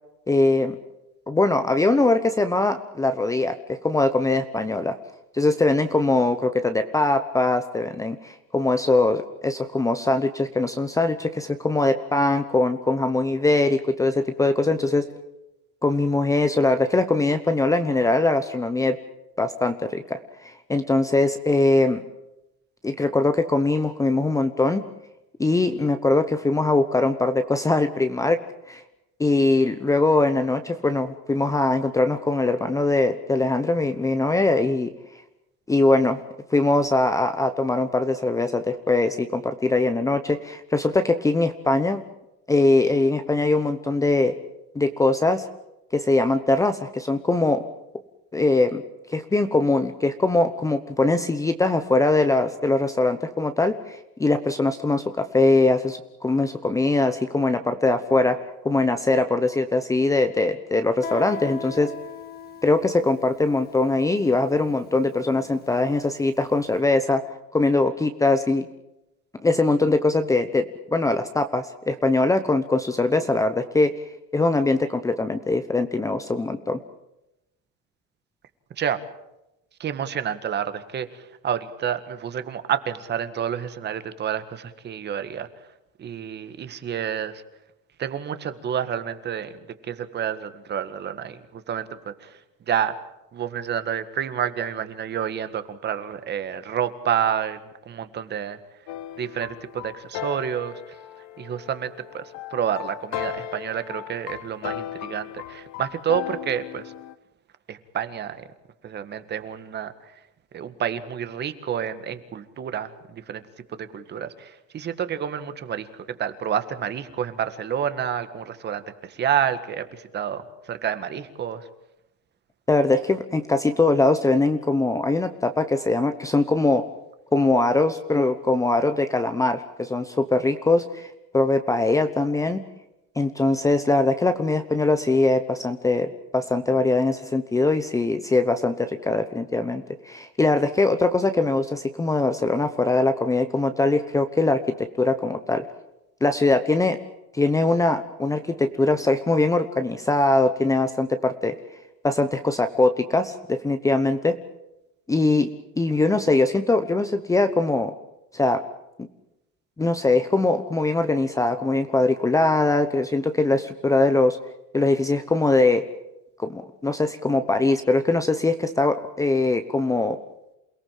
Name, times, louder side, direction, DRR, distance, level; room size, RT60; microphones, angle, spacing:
voice 1, 0.3-0.8 1.3-5.0 5.3-15.1 15.8-19.0 19.4-22.0 22.8-24.8 25.4-28.4 28.7-28.8 29.2-34.9 35.7-36.2 36.5-42.0 42.5-44.3 44.7-45.5 45.9-47.6 48.3-48.8 49.1-58.4 58.6-61.9 62.6-67.2 67.5-68.7 69.4-73.9 74.3-76.8 122.7-126.8 127.3-131.1 131.3-132.6 133.2-145.6 146.2-147.0 147.3-151.6 152.0-154.4 155.1-155.5 155.8-157.9 158.3-158.6 159.0-159.1 159.8-164.4 164.7-165.8 166.4-170.2, left 2 dB, 10° left, 9 dB, 0.9 m, -22 dB
Guitar, 61.0-66.5, left 4 dB, 30° left, 2.3 m, -39 dB
voice 2, 79.8-85.5 86.0-87.4 88.0-89.6 89.9-92.4 92.7-92.9 93.3-97.6 97.8-98.6 99.2-100.8 101.4-106.9 107.7-108.5 108.8-110.1 110.5-113.4 113.7-121.7, right 9 dB, 30° right, 11 dB, 1.8 m, -29 dB
sound 1, 98.9-107.1, left 12 dB, 55° left, 1.2 m, -36 dB
28.5 x 18.0 x 7.6 m, 0.90 s
cardioid pair, 150°, 33 cm